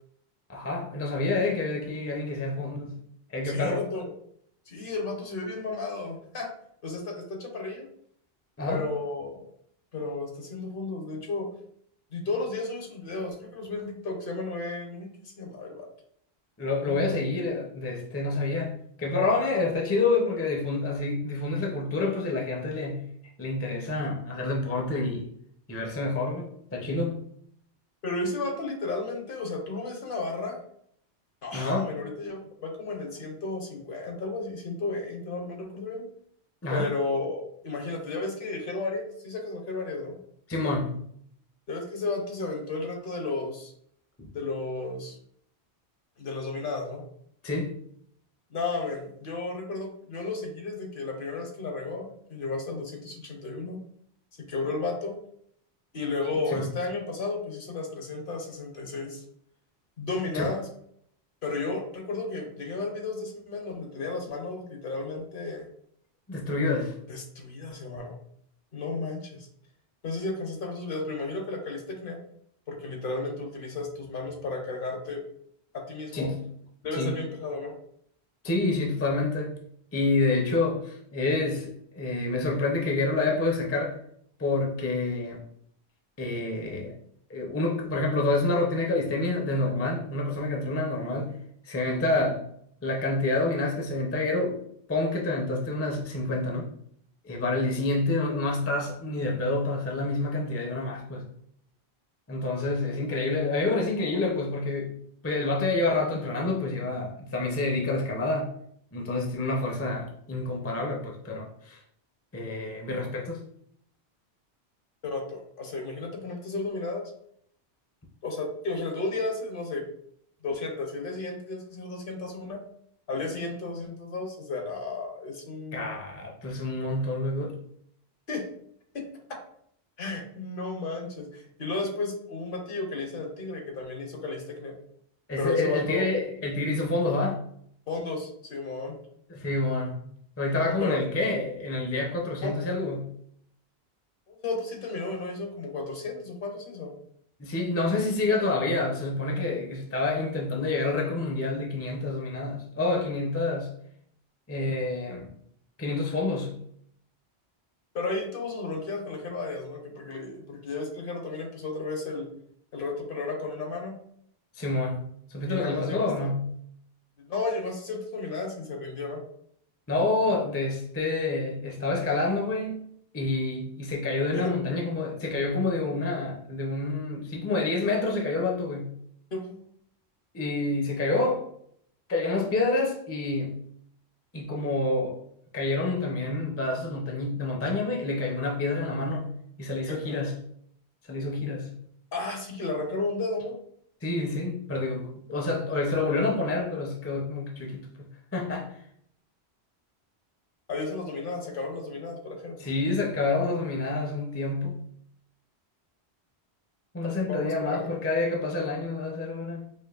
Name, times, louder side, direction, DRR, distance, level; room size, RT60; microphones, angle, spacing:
voice 1, 0.5-3.0 3.3-3.8 8.6-8.8 16.6-23.1 23.4-25.3 25.7-27.2 31.5-32.0 36.6-36.9 40.5-41.0 44.2-44.3 47.4-47.8 56.5-56.7 60.3-60.5 66.3-67.0 76.1-76.5 76.9-77.1 78.4-79.5 79.9-84.0 84.4-85.4 86.2-87.0 87.3-92.5 92.8-94.6 94.9-96.7 97.2-101.2 102.3-105.0 105.2-108.5 108.9-111.8 112.3-113.4 125.7-127.6 135.3-137.4 139.3-140.1 140.4-143.1 147.4-153.7 154.5-155.3 155.8-156.6 164.5-165.0 165.3-166.5 169.9-172.8 173.1-179.0 180.3-181.5 182.1-183.7 184.3-185.2 185.5-190.3 191.1-191.8 194.0-198.7 202.6-204.8 206.9-209.7, left 3 dB, 20° left, 0 dB, 0.4 m, -28 dB
voice 2, 3.4-4.1 4.7-6.5 6.8-7.9 8.7-9.4 9.9-11.5 12.1-15.9 16.8-17.0 28.0-30.6 31.4-36.1 36.7-40.2 41.7-43.7 44.3-45.2 46.2-47.0 48.5-53.8 54.4-55.1 55.9-59.2 60.0-60.7 61.4-65.7 67.1-68.2 68.7-69.5 70.0-72.2 72.7-75.2 75.7-76.3 76.8-77.7 115.0-117.1 118.2-119.9 120.4-122.6 123.1-126.0 128.3-128.5 128.9-129.0 129.3-129.4 130.0-134.8 135.4-136.1 137.9-139.0 140.6-141.0 142.4-142.5 144.3-146.9 157.9-162.3 162.7-164.0 165.5-166.3 167.2-169.2 174.3-174.5 179.3-179.6 189.9-190.2 192.1-193.6 200.7-202.6 207.0-207.9, left 3 dB, 60° left, 3 dB, 0.8 m, -33 dB
4.6 x 2.6 x 2.4 m, 0.66 s
omnidirectional pair, 1.1 m